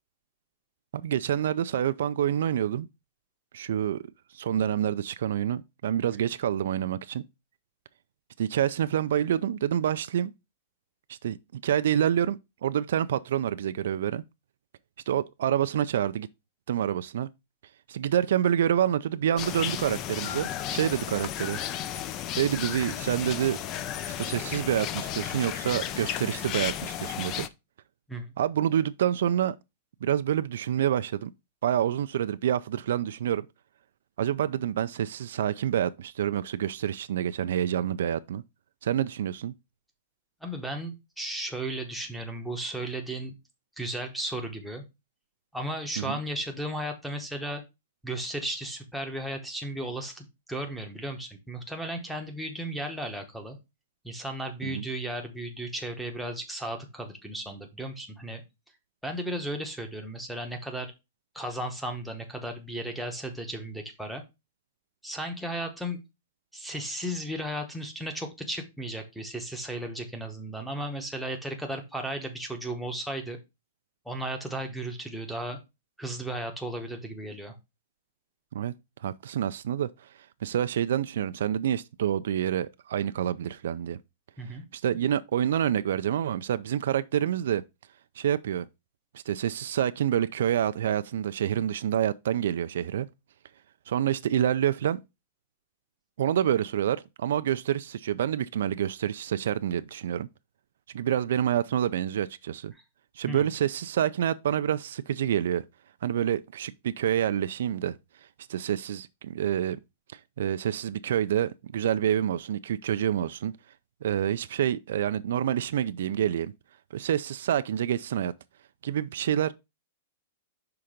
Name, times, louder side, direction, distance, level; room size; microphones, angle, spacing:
voice 1, 0.9-2.9 3.5-4.0 4.3-7.2 8.4-10.3 11.1-14.2 15.1-16.3 16.7-17.3 17.9-21.6 22.4-23.6 24.1-27.5 28.4-29.5 30.0-31.3 31.6-33.5 34.2-38.4 38.8-39.5 46.0-46.2 54.6-54.9 78.5-78.7 79.0-79.9 80.4-84.0 84.7-87.6 88.2-88.6 89.3-93.1 93.9-95.0 96.2-100.3 100.9-102.7 103.2-105.6 106.0-108.0 108.5-109.8 110.1-113.5 114.0-116.5 116.9-118.3 118.8-119.5, right 10 dB, 65° right, 0.3 m, -27 dB
sound 1, 19.4-27.5, left 11 dB, 25° left, 0.4 m, -33 dB
voice 2, 40.4-43.4 43.8-44.8 45.5-47.6 48.0-53.6 54.0-58.4 59.0-60.9 61.3-64.2 65.0-66.0 66.5-73.4 74.1-75.6 76.0-77.6 84.4-84.6 103.3-103.5, right 1 dB, ahead, 0.9 m, -35 dB
5.8 x 3.8 x 4.9 m
hypercardioid pair, 165°, 0 cm